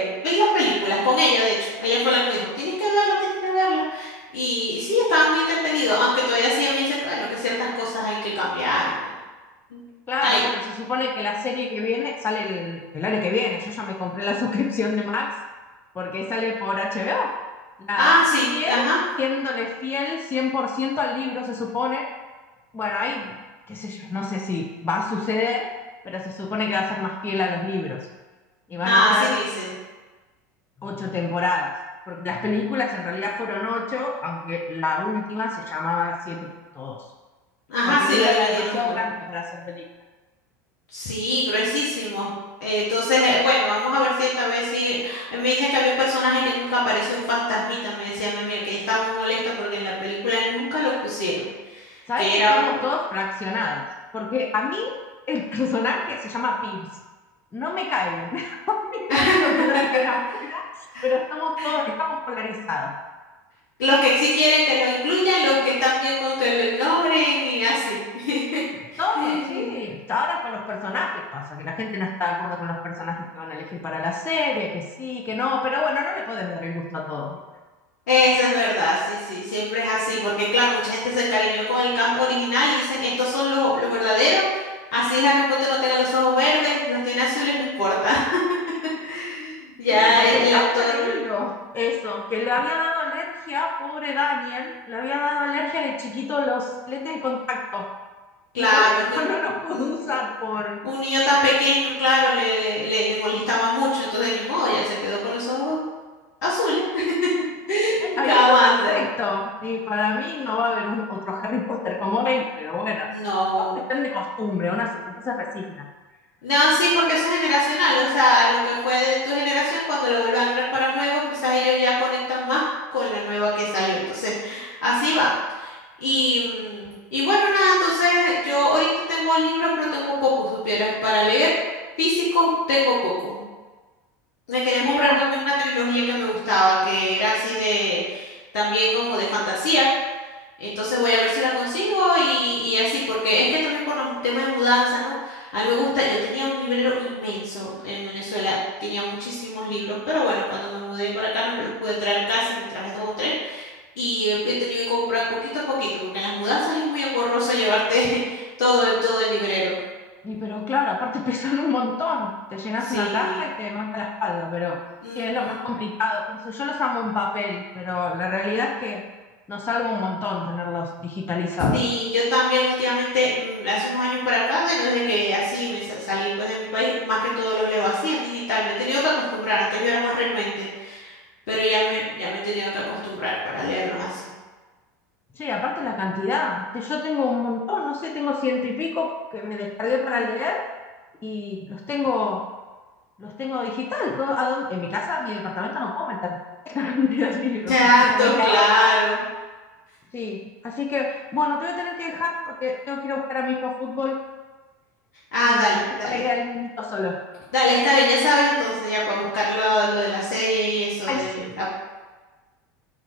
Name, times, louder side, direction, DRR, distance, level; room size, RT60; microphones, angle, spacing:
voice 1, 0.0-9.1 9.7-9.8 10.2-10.4 18.0-19.0 28.9-29.7 37.7-39.0 40.9-42.3 42.6-51.4 51.7-52.8 59.1-59.5 60.9-61.0 61.6-61.7 63.8-68.6 68.9-69.7 78.1-88.4 89.0-91.2 98.5-99.2 99.7-100.2 100.8-105.9 106.4-107.3 107.7-109.0 113.1-113.8 116.4-131.5 132.0-133.4 134.5-139.9 140.6-153.7 154.0-159.7 162.9-163.4 165.0-165.6 171.6-181.1 181.5-184.3 190.1-190.2 197.7-199.2 205.3-206.2 207.5-211.6, left 1 dB, 70° left, -7 dB, 1.1 m, -22 dB
voice 2, 10.1-15.3 15.9-17.3 17.8-18.9 19.2-22.1 22.7-23.4 23.7-25.7 26.0-28.1 28.7-29.4 30.8-31.7 32.1-37.1 37.8-39.9 52.1-53.9 54.1-55.0 55.3-57.0 57.5-60.6 61.0-62.9 69.0-77.4 89.9-97.9 98.6-100.8 108.0-113.2 113.6-115.9 134.8-135.2 160.2-164.8 165.1-169.0 169.5-171.8 185.3-190.6 191.2-192.4 193.2-199.0 200.1-204.2 205.4-205.8 206.0-207.2 211.1-211.6, left 4 dB, 20° left, 1 dB, 0.6 m, -27 dB
3.7 x 2.8 x 4.7 m, 1.3 s
hypercardioid pair, 80°, 10 cm